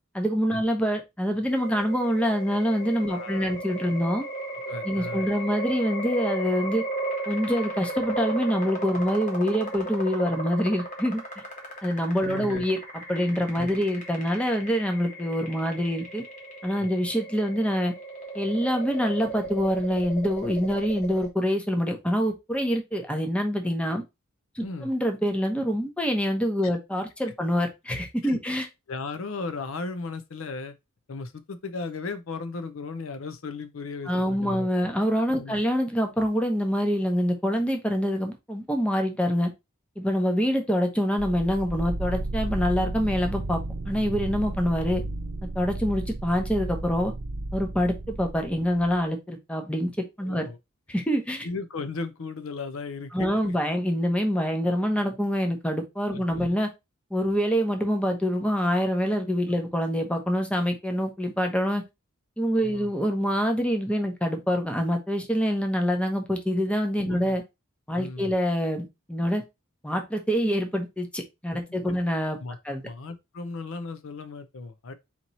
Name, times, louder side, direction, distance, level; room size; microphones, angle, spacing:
voice 1, 0.1-4.2 4.8-6.8 7.3-11.4 11.8-16.2 16.6-17.9 18.3-24.0 24.6-28.7 34.1-39.5 40.0-45.0 45.4-47.1 47.5-49.9 50.2-50.5 50.9-51.5 53.1-56.7 57.1-61.8 62.4-67.4 67.9-69.4 69.8-72.4 72.6-72.8, equal, 5° left, 0.8 m, -26 dB
sound 1, 1.5-21.3, right 2 dB, 35° left, 1.3 m, -35 dB
voice 2, 3.1-3.6 4.7-5.3 12.2-12.6 13.5-13.7 24.6-24.9 28.2-28.4 28.9-30.7 31.1-35.0 35.4-35.6 50.2-50.6 51.4-53.6 56.1-56.6 62.6-62.9 67.0-67.4 68.0-68.3 72.4-72.6 72.8-74.9, left 3 dB, 70° left, 0.6 m, -36 dB
sound 2, 41.2-49.0, right 2 dB, 90° right, 0.6 m, -33 dB
4.3 x 3.0 x 3.9 m
head